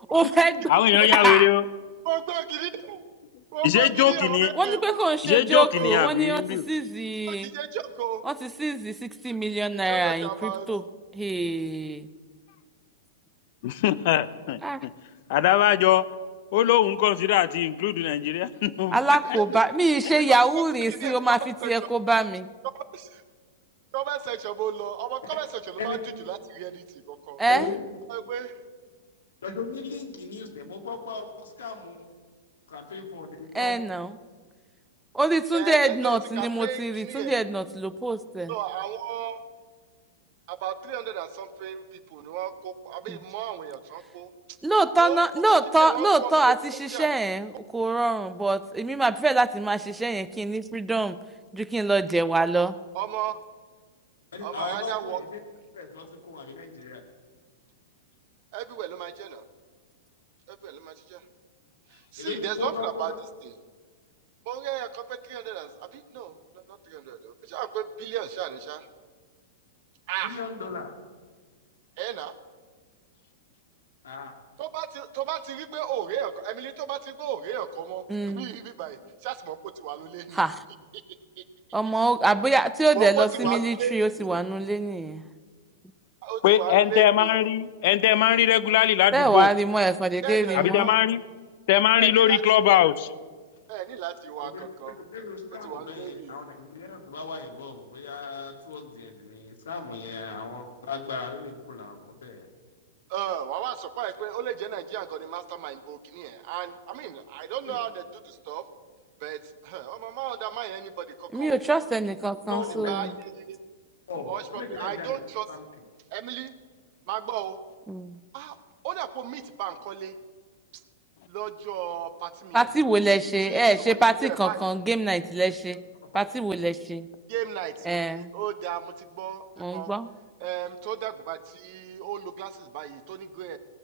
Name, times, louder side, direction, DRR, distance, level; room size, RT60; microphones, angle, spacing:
voice 1, 0.1-0.7 1.1-1.5 4.5-7.5 8.2-10.8 11.1-12.1 14.6-14.8 18.9-22.5 27.4-27.7 33.5-34.1 35.1-38.5 43.1-43.2 44.6-51.2 51.7-52.8 78.1-78.5 80.3-80.6 81.7-85.2 89.1-90.9 111.3-113.0 117.9-118.2 122.5-125.8 126.1-127.1 127.9-128.3 129.6-130.1, right 2 dB, 10° right, 13 dB, 0.6 m, -24 dB
voice 2, 0.7-1.6 3.6-4.5 5.2-6.6 13.6-14.9 15.3-16.0 16.5-19.2 86.4-89.5 90.5-91.2 91.7-93.1, left 13 dB, 60° left, 17 dB, 0.6 m, -21 dB
voice 3, 2.0-3.0 3.5-5.1 5.8-6.1 7.3-8.2 9.7-10.7 19.3-19.5 20.1-20.6 21.0-21.1 21.6-21.7 22.7-23.2 23.9-26.0 26.3-27.4 28.1-28.5 35.5-37.4 38.5-39.4 40.5-44.3 45.0-45.3 45.7-46.5 46.9-47.1 52.9-53.4 54.4-55.2 58.5-59.4 60.5-61.2 62.1-63.1 63.4-63.5 64.5-68.9 70.1-70.4 72.0-72.3 74.6-80.4 80.9-81.0 81.4-81.5 82.9-84.4 86.2-87.4 90.2-91.0 91.9-92.8 93.7-95.0 95.6-96.3 103.1-108.6 109.2-111.6 112.9-113.6 114.3-114.4 114.7-115.5 116.1-116.5 117.1-117.6 118.3-118.6 118.8-120.1 121.3-122.7 123.5-124.7 127.3-129.4 129.7-129.9 130.4-133.6, right 11 dB, 55° right, 11 dB, 0.9 m, -33 dB
voice 4, 27.5-27.9 29.4-32.1 32.7-33.8 54.3-55.4 55.7-57.0 62.2-63.2 70.2-70.9 74.0-74.4 94.4-94.6 95.0-102.5 112.4-112.9 114.1-115.2 115.5-115.6 123.7-124.1, left 4 dB, 85° left, 4 dB, 2.1 m, -37 dB
17.5 x 6.3 x 7.5 m, 1.5 s
hypercardioid pair, 115°, 0 cm